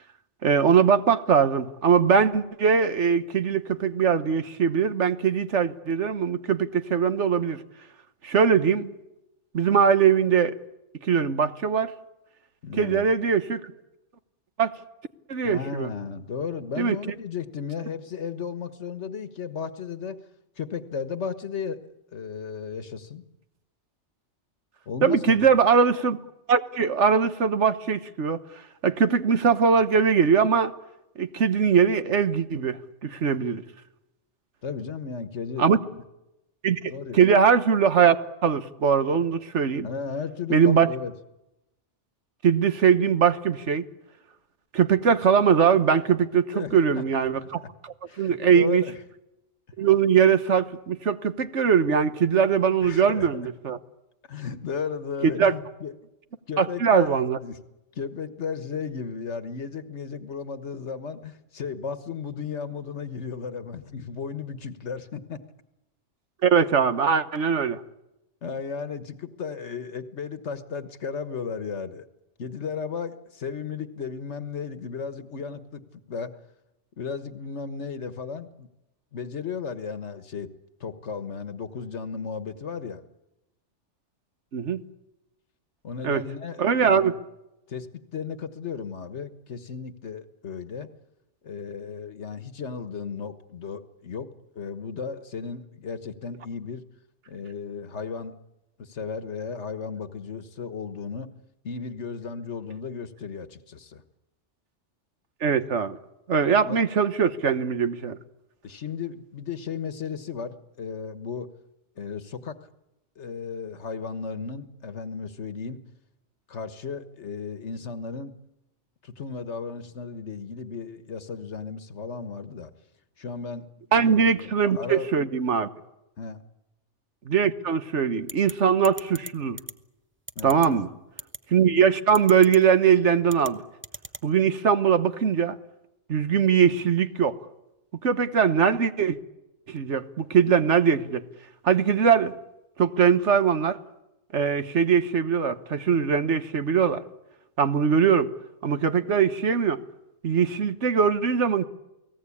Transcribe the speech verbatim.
Ee, ona bakmak lazım. Ama bence e, kediyle köpek bir yerde yaşayabilir. Ben kediyi tercih ederim ama köpek de çevremde olabilir. Şöyle diyeyim. Bizim aile evinde iki dönüm bahçe var. Kediler Hmm. evde yaşıyor. Bahçede yaşıyor. Ha, doğru. Değil Ben de mi? onu Kedi, diyecektim ya. Hepsi evde olmak zorunda değil ki. Bahçede de köpekler de bahçede ya- e, yaşasın. tabii Olmaz mı? kediler arada sırada bahçe, arada sırada bahçeye çıkıyor. E, köpek misafir olarak eve geliyor ama e, kedinin yeri ev gibi düşünebiliriz. Tabii canım, yani kedi Ama kedi, doğru. kedi her türlü hayat kalır bu arada onu da söyleyeyim. Ha, her türlü Benim kalır, baş, evet. kedide sevdiğim başka bir şey. Köpekler kalamaz abi. Ben köpekleri çok görüyorum yani. Bak, kaf- kafasını eğmiş, Doğru. yolunu yere sarkıtmış çok köpek görüyorum yani. Kedilerde ben onu görmüyorum mesela. Doğru doğru. Kediler Kö- asil Köpekler hayvanlar. köpekler şey gibi, yani yiyecek mi yiyecek bulamadığı zaman şey basın bu dünya moduna giriyorlar hemen. Boynu bükükler. Evet abi, aynen öyle. Ha, yani çıkıp da e, ekmeğini taştan çıkaramıyorlar yani. Kediler ama sevimlilikle bilmem neylikle birazcık uyanıklıkla birazcık bilmem neyle falan beceriyorlar yani şey tok kalma, yani dokuz canlı muhabbeti var ya. Hı hı. O Evet. nedenle Öyle abi. tespitlerine katılıyorum abi. Kesinlikle öyle. Ee, Yani hiç yanıldığın nokta yok. Ee, bu da senin gerçekten iyi bir e, hayvan sever veya hayvan bakıcısı olduğunu, iyi bir gözlemci olduğunu da gösteriyor açıkçası. Evet abi. Öyle yapmaya Ama çalışıyoruz kendimizce bir şeyler. şimdi bir de şey meselesi var. Ee, bu e, sokak e, hayvanlarının efendime söyleyeyim karşı e, insanların tutum ve davranışları ile ilgili bir yasa düzenlemesi falan vardı da şu an ben Ben direkt e, sana bir şey ara söyleyeyim abi. he, Direkt sana söyleyeyim. İnsanlar suçludur. evet, Tamam mı? Şimdi yaşam bölgelerini ellerinden aldık. Bugün İstanbul'a bakınca düzgün bir yeşillik yok. Bu köpekler nerede yaşayacak? Bu kediler nerede yaşayacak? Hadi kediler çok dayanıklı hayvanlar. Ee, şeyde yaşayabiliyorlar. Taşın üzerinde yaşayabiliyorlar. Ben bunu görüyorum. Ama köpekler yaşayamıyor. Yeşillikte gördüğün zaman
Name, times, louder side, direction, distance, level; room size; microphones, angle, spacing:
voice 1, 0.4-7.6 8.2-8.9 9.5-10.5 11.0-11.9 12.8-13.6 14.6-14.7 15.3-15.9 16.8-17.0 25.0-26.2 26.5-28.4 28.8-30.7 31.2-33.6 35.6-35.8 36.6-38.2 38.4-39.9 40.5-40.9 42.4-43.8 44.7-48.8 49.8-53.8 55.2-55.6 56.6-57.4 66.4-67.8 84.5-84.8 86.0-86.2 86.6-87.1 105.4-106.0 106.3-108.2 123.9-125.7 127.2-129.6 130.4-130.9 131.5-133.6 134.2-135.6 136.1-137.4 138.0-139.2 139.7-141.2 141.6-142.3 142.8-143.8 144.3-147.0 147.6-148.3 148.6-149.8 150.2-151.7, right 7 dB, 75° right, 1.5 m, -21 dB
voice 2, 12.6-13.1 15.4-20.2 20.6-21.8 22.1-23.2 24.9-25.5 34.6-35.7 36.8-37.2 39.8-41.1 46.5-47.0 47.5-47.7 48.1-49.0 52.8-53.3 54.3-55.9 56.5-57.6 57.9-65.4 68.4-72.1 72.4-75.8 76.1-76.3 77.0-78.7 79.1-80.5 80.8-83.0 85.8-87.1 87.7-90.9 91.4-96.8 97.3-98.4 98.8-101.3 101.6-104.0 106.6-106.8 108.6-111.5 112.0-112.6 113.2-115.8 116.5-118.4 119.0-122.7 123.2-125.1 126.2-126.4 130.4-130.8, left 6 dB, 70° left, 1.6 m, -35 dB
sound 1, 128.3-128.5 128.8-129.3 129.6-129.7 130.3-130.7 131.2-131.4 132.1-132.6 133.3-133.5 133.8-134.2, right 1 dB, 10° right, 0.8 m, -36 dB
29.0 x 19.0 x 8.5 m
omnidirectional pair, 1.2 m